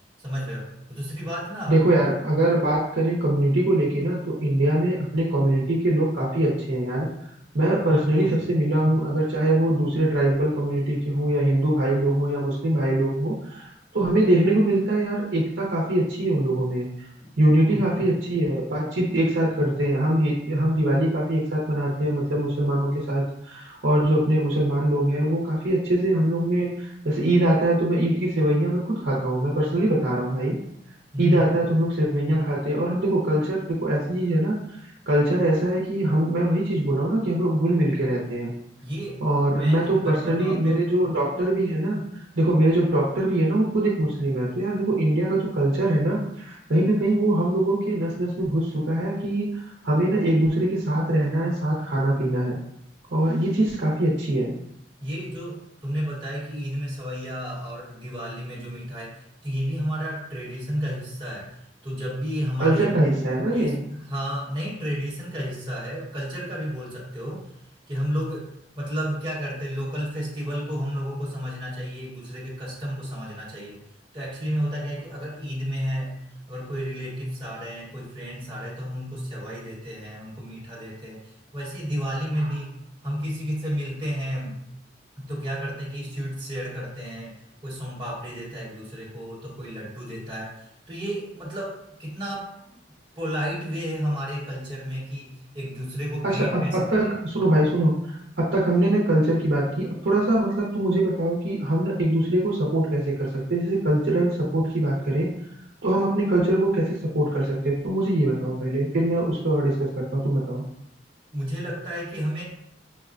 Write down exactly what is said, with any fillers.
समझ रहे हो? तो दूसरी बात ना। देखो यार, अगर बात करें कम्युनिटी को लेके ना, तो इंडिया में अपने कम्युनिटी के लोग काफ़ी अच्छे हैं यार। मैं पर्सनली सबसे मिला हूँ, अगर चाहे वो दूसरे ट्राइबल कम्युनिटी के हों या हिंदू भाई लोग हों या मुस्लिम भाई लोग हों, तो हमें देखने को मिलता है यार, एकता काफ़ी अच्छी है उन लोगों में। यूनिटी काफ़ी अच्छी है, बातचीत एक साथ करते हैं हम एक हम दिवाली काफ़ी एक साथ मनाते हैं, मतलब मुसलमानों के साथ। और जो अपने मुसलमान लोग हैं वो काफ़ी अच्छे से हम लोग में, जैसे ईद आता है तो मैं ईद की सेवइयाँ मैं खुद खाता हूँ, मैं पर्सनली बता रहा हूँ भाई। ईद आता है तो हम लोग सेवइयाँ खाते हैं, और हम देखो कल्चर देखो ऐसी चीज़ है ना, कल्चर ऐसा है कि हम मैं वही चीज़ बोल रहा हूँ ना कि हम लोग घुल मिल के रहते हैं। ये और मैं मैं तो तुम्हें पर्सनली, बताऊं। मेरे जो डॉक्टर भी है ना, देखो मेरे जो डॉक्टर भी है ना वो खुद एक मुस्लिम है। तो यार देखो इंडिया का जो कल्चर है ना, कहीं ना कहीं वो हम लोगों के नस नस में घुस चुका है कि हमें ना एक दूसरे के साथ रहना है, साथ खाना पीना है। और ये चीज़ काफ़ी अच्छी है। ये जो तुमने बताया कि ईद में सवैया और दिवाली में जो मिठाई, तो ये भी हमारा ट्रेडिशन का हिस्सा है। तो जब भी हमारे कल्चर का हिस्सा है ना ये। ये हाँ, नहीं, ट्रेडिशन का हिस्सा है, कल्चर का भी बोल सकते हो। कि हम लोग मतलब क्या करते हैं, लोकल फेस्टिवल को हम लोगों को समझना चाहिए, एक दूसरे के कस्टम को समझना चाहिए। तो एक्चुअली में होता क्या है कि अगर ईद में है, अगर कोई रिलेटिव्स आ रहे हैं, कोई फ्रेंड्स आ रहे हैं, तो हम उनको सेवई देते हैं, उनको मीठा देते हैं। वैसे ही दिवाली में भी हम किसी किसी से मिलते हैं, तो क्या करते हैं कि स्वीट शेयर करते हैं। कोई सोम पापड़ी देता है एक दूसरे को, तो कोई लड्डू देता है। तो ये मतलब कितना पोलाइट वे है हमारे कल्चर में कि एक दूसरे को अच्छा, ग्रीट अब अब मैसेज। तक सुनो भाई सुनो, अब तक हमने ना कल्चर की बात की, अब थोड़ा सा मतलब तू मुझे बताओ कि हम ना एक दूसरे को सपोर्ट कैसे कर सकते हैं। जैसे कल्चरल सपोर्ट की बात करें, तो हम अपने कल्चर को कैसे सपोर्ट कर सकते हैं, तो मुझे ये बताओ पहले, फिर मैं उस पर और डिस्कस करता हूँ, तुम बताओ। मुझे लगता है कि हमें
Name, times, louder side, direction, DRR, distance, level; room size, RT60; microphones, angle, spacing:
voice 1, 0.2-1.8 7.9-8.4 17.2-17.3 17.7-18.0 31.1-31.5 38.8-39.2 39.6-40.9 55.0-61.6 61.8-62.9 63.5-67.5 67.9-73.8 74.1-76.2 76.5-82.8 83.0-84.5 85.2-87.3 87.6-92.5 93.2-97.2 111.3-112.4, equal, 30° right, -6 dB, 1.1 m, -31 dB
voice 2, 1.7-7.1 7.5-16.9 17.4-30.6 31.2-38.5 39.2-52.6 53.1-54.5 62.6-63.8 96.2-105.3 105.8-110.6, right 1 dB, 65° right, -4 dB, 0.8 m, -23 dB
5.3 x 2.2 x 2.5 m, 0.76 s
head